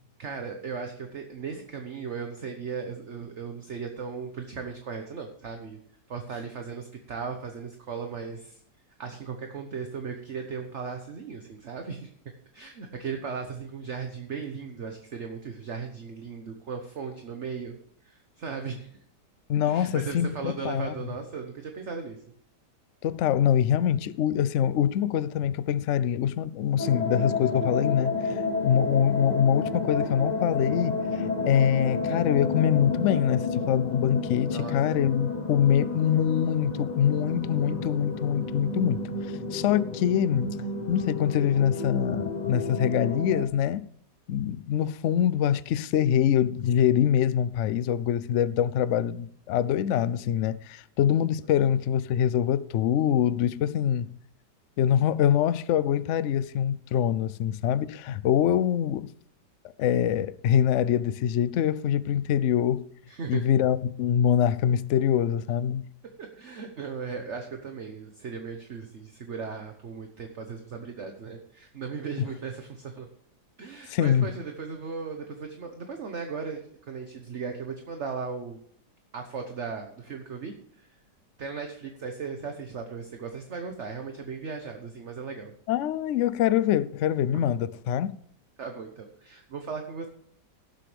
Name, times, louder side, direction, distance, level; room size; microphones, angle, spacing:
voice 1, 0.2-5.8 6.1-8.6 9.0-12.1 12.5-17.8 18.0-18.9 19.7-22.2 34.5-34.7 63.1-63.4 66.2-73.1 73.6-78.6 79.1-80.9 81.4-85.5 87.3-87.4 88.6-90.1, right 5 dB, 45° right, 1.2 m, -37 dB
voice 2, 19.5-20.9 23.0-28.3 28.6-39.0 39.5-40.5 40.9-43.8 44.3-54.1 54.8-59.1 59.8-62.8 63.3-65.9 73.9-74.3 85.7-88.1, left 9 dB, 85° left, 0.6 m, -24 dB
sound 1, 26.8-43.5, left 3 dB, 30° left, 0.9 m, -30 dB
17.5 x 7.6 x 3.4 m
omnidirectional pair, 1.9 m